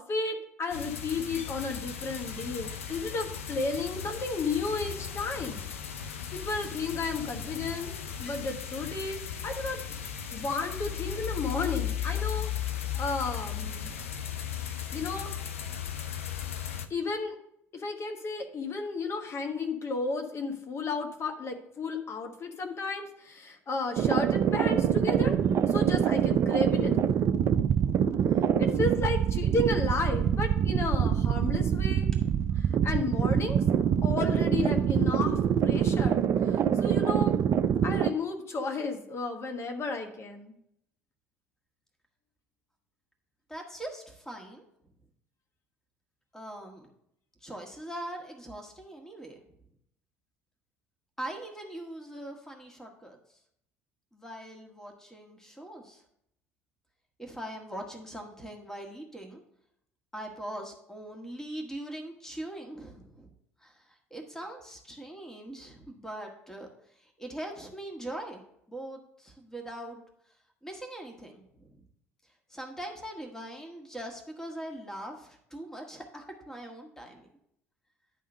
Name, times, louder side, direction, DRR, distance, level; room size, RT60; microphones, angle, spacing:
voice 1, 0.0-5.6 6.3-7.9 8.2-9.8 10.1-13.9 14.9-15.3 16.9-17.3 17.7-25.4 25.7-27.2 28.6-32.1 32.6-33.6 34.0-37.4 37.8-40.5, left 3 dB, 40° left, 4 dB, 1.2 m, -33 dB
sound 1, 0.7-16.9, left 8 dB, 80° left, 0.5 m, -36 dB
sound 2, 24.0-38.1, right 8 dB, 45° right, 0.4 m, -25 dB
voice 2, 43.5-44.6 46.3-46.9 47.4-49.6 51.2-53.4 54.1-56.0 57.2-59.4 60.1-63.3 63.6-68.4 68.7-70.4 70.6-71.8 72.2-77.3, right 1 dB, 5° left, 2 dB, 1.5 m, -42 dB
10.5 x 3.6 x 5.4 m, 0.74 s
figure-of-eight pair, 60°, 7 cm